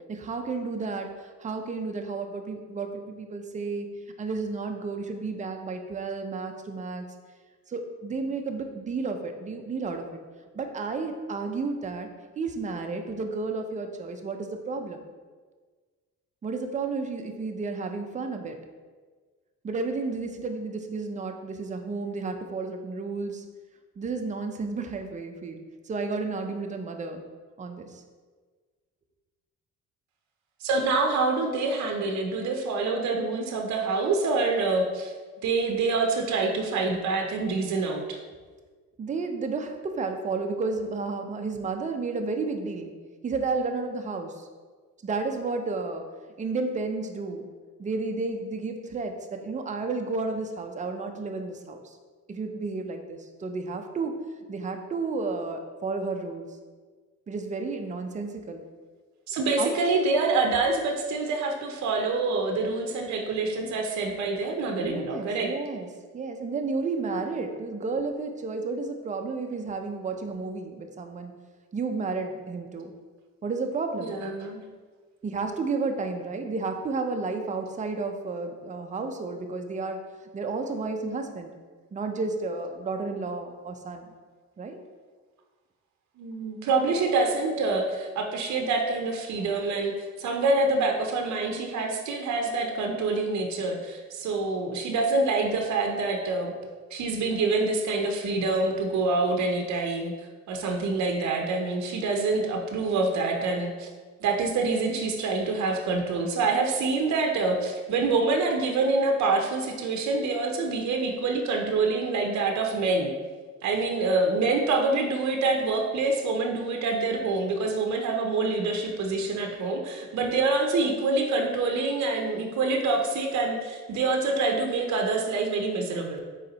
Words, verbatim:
Like, how can you do that? How can you do that? How what, pe- what pe- people say, and this is not good. You should be back by twelve max to max. So they make a big deal of it, deal, deal out of it. But I argued that he's married to the girl of your choice. What is the problem? What is the problem if, she, if we, they are having fun a bit? But everything they say that this, this is not, this is a home, they have to follow certain rules. This is nonsense, but I feel. So I got an argument with the mother on this. So now, how do they handle it? Do they follow the rules of the house, or uh, they they also try to fight back and reason out? They, they don't have to fol- follow because uh, his mother made a very big deal. He said, I'll run out of the house. So that is what uh, Indian parents do. They, they, they, they give threats that, you know, I will go out of this house. I will not live in this house if you behave like this. So they have to, they had to uh, follow her rules, which is very nonsensical. So How basically, they are adults, but still they have to follow uh, the rules and regulations as set by their mother-in-law. Yes, Correct. yes, yes. And they're newly married to the girl of your choice. What is the problem if he's having watching a movie with someone you married him to? What is the problem? Yeah. He has to give her time, right? They have to have a life outside of uh, a household because they are they're also wives and husband, not just uh, daughter-in-law or son, right? Probably she doesn't uh, appreciate that kind of freedom, and somewhere at the back of her mind, she has still has that controlling nature. So she doesn't like the fact that uh, she's been given this kind of freedom to go out anytime or something like that. I mean, she doesn't approve of that, and that is the reason she's trying to have control. So I have seen that uh, when women are given in a powerful situation, they also behave equally controlling like that of men. I mean, uh, men probably do it at workplace, women do it at their home because women have a more leadership position at home. But they are also equally controlling and equally toxic, and they also try to make others' life very miserable.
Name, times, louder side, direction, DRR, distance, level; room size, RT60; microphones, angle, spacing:
voice 1, 0.1-3.9 4.2-7.1 7.7-10.1 10.5-12.1 12.4-15.1 16.4-18.6 19.6-23.4 24.0-25.6 25.8-27.2 27.6-27.9 39.0-42.9 43.2-44.5 45.0-46.0 46.4-47.4 47.8-51.8 52.3-54.1 54.5-56.5 57.3-58.6 59.6-59.7 64.8-65.9 66.1-71.3 71.7-72.9 73.4-74.2 75.2-80.0 80.3-81.5 81.9-84.1 84.6-84.8, right 4 dB, 25° right, 5 dB, 0.5 m, -32 dB
voice 2, 30.6-35.1 35.4-38.2 59.3-65.5 74.1-74.6 86.2-96.5 96.9-100.1 100.5-103.9 104.2-113.1 113.6-126.2, right 3 dB, 65° right, 2 dB, 0.6 m, -26 dB
4.1 x 3.2 x 4.0 m, 1.4 s
cardioid pair, 90°, 30 cm